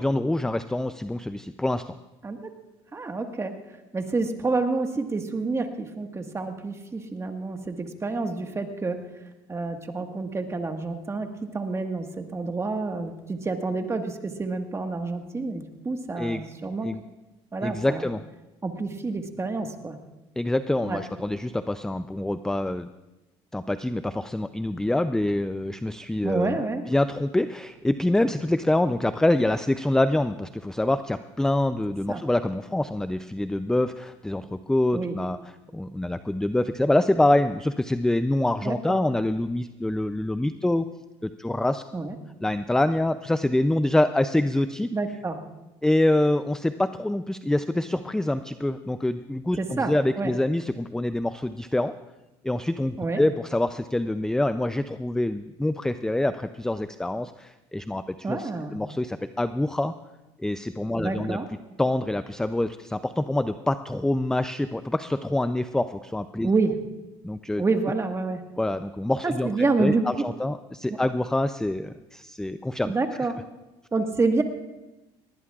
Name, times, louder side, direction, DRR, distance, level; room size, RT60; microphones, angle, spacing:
voice 1, 0.0-1.9 16.2-16.4 16.8-17.0 17.6-18.2 20.4-22.9 23.5-26.6 26.9-35.4 35.7-40.9 41.2-41.8 42.4-44.9 45.8-51.9 52.4-59.9 60.4-61.4 61.8-66.5 67.2-67.6 68.6-69.5 69.8-72.9, left 1 dB, 5° left, 11 dB, 0.4 m, -25 dB
voice 2, 2.9-3.5 3.9-9.0 9.5-16.9 17.5-18.1 18.6-19.9 20.8-21.0 26.2-26.8 32.1-32.2 34.9-35.1 38.6-39.0 41.9-42.1 44.9-45.4 49.6-49.9 50.2-50.3 53.0-53.2 58.2-58.7 61.0-61.5 66.4-66.8 67.6-68.4 69.2-70.2 72.8-73.3 73.9-74.4, right 3 dB, 20° right, 5 dB, 1.6 m, -28 dB
19.5 x 18.5 x 2.4 m, 1.0 s
supercardioid pair, 90°, 13 cm